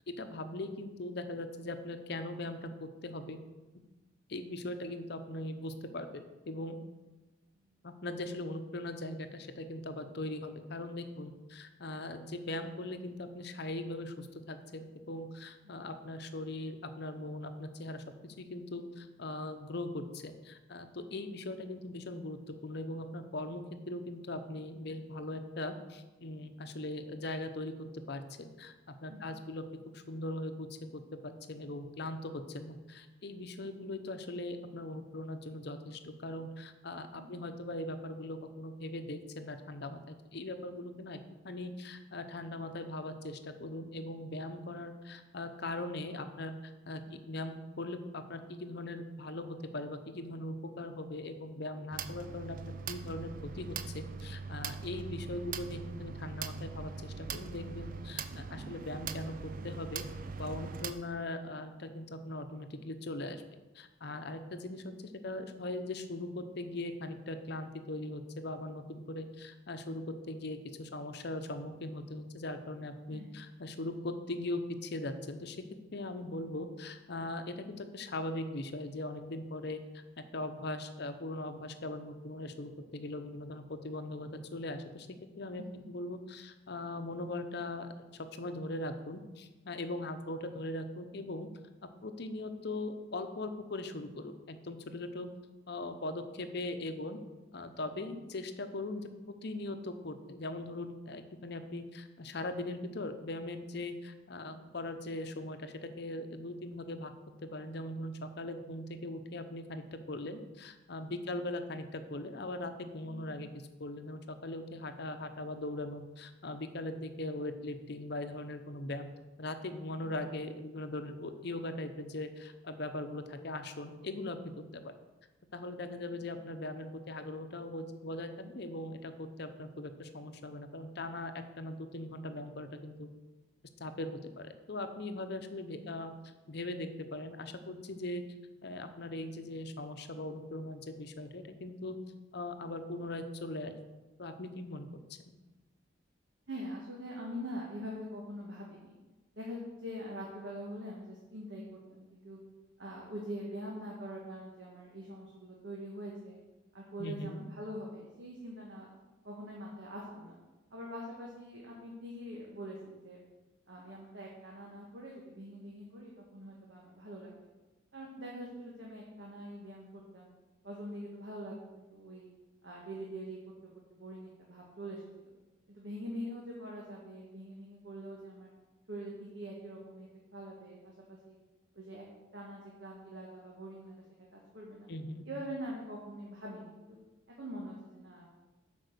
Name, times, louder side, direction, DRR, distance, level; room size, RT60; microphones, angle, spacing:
voice 1, 0.1-3.4 4.3-6.8 7.8-27.7 28.1-29.6 29.9-41.2 41.4-60.1 60.4-63.4 63.7-75.6 75.9-79.8 80.3-85.1 85.4-87.9 88.3-91.5 92.0-95.3 95.7-97.2 97.5-99.1 99.4-107.1 107.4-113.5 113.8-119.1 119.4-124.4 124.7-124.9 125.5-133.1 133.8-136.1 136.5-138.2 138.6-142.0 142.3-143.7 144.2-144.9 145.2-145.3 157.0-157.4 184.9-185.2, left 2 dB, 60° left, 8 dB, 0.8 m, -40 dB
sound 1, 51.9-60.9, right 5 dB, 45° right, 0.5 m, -41 dB
voice 2, 85.6-85.9 97.9-98.2 111.1-111.2 113.0-113.4 120.0-120.1 135.7-136.0 146.5-148.9 149.4-152.4 152.8-156.4 156.7-158.9 159.2-160.4 160.7-163.2 163.7-167.5 167.9-169.9 170.1-170.3 170.6-172.3 172.6-173.4 173.9-175.3 175.7-178.5 178.9-181.4 181.7-182.0 182.3-184.0 184.3-184.9 185.2-187.0 187.4-188.3, equal, 70° right, -3 dB, 1.6 m, -44 dB
8.5 x 5.3 x 6.7 m, 1.1 s
head